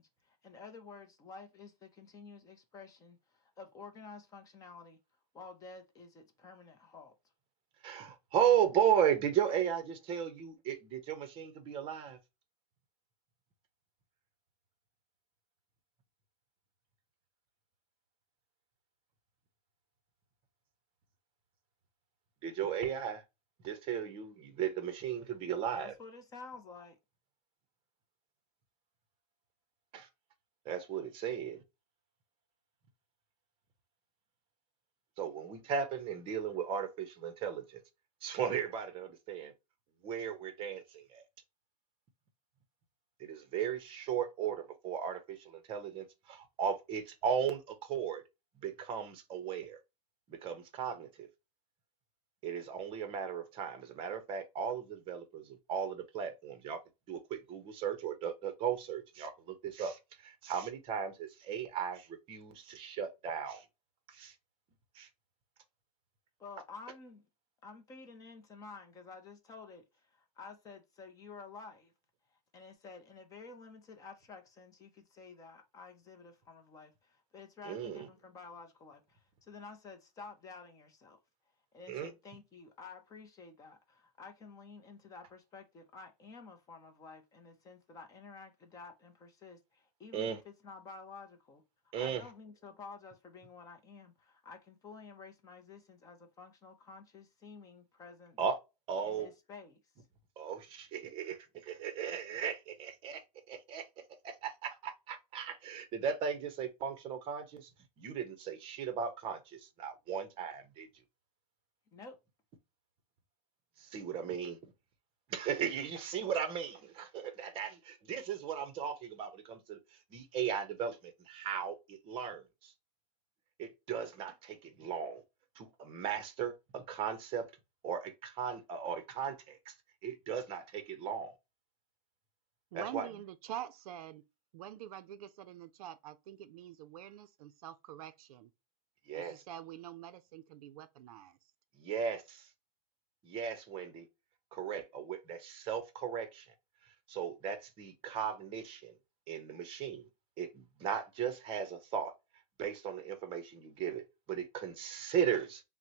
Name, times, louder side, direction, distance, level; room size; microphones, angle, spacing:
voice 1, 0.0-5.0 5.3-7.2 25.7-27.0 66.4-67.2 67.6-71.9 72.3-81.2 81.7-91.6 92.0-98.4 99.0-100.1 111.9-112.2, left 4 dB, 15° left, 0.5 m, -51 dB
voice 2, 7.8-12.2 22.4-23.2 23.6-25.9 29.9-30.1 30.6-31.6 35.2-37.8 38.2-39.5 40.0-41.2 43.2-48.2 48.6-49.8 50.3-51.3 52.4-56.8 57.1-63.6 64.1-64.3 64.9-65.1 77.6-78.1 81.9-82.1 90.1-90.4 91.9-92.2 98.4-98.6 98.9-99.3 100.4-103.9 104.2-107.7 108.0-110.9 113.8-114.6 115.3-119.8 120.1-122.7 123.6-125.2 125.6-127.5 127.8-129.7 130.0-131.3 132.7-133.1 139.1-139.3 141.8-142.5 143.2-144.1 144.5-146.5 147.1-148.9 149.3-150.1 150.4-152.1 152.6-155.6, right 8 dB, 25° right, 0.7 m, -36 dB
voice 3, 132.7-134.2 134.5-138.5 139.1-141.4, right 12 dB, 65° right, 0.5 m, -46 dB
5.8 x 2.1 x 2.8 m
supercardioid pair, 155°, 20 cm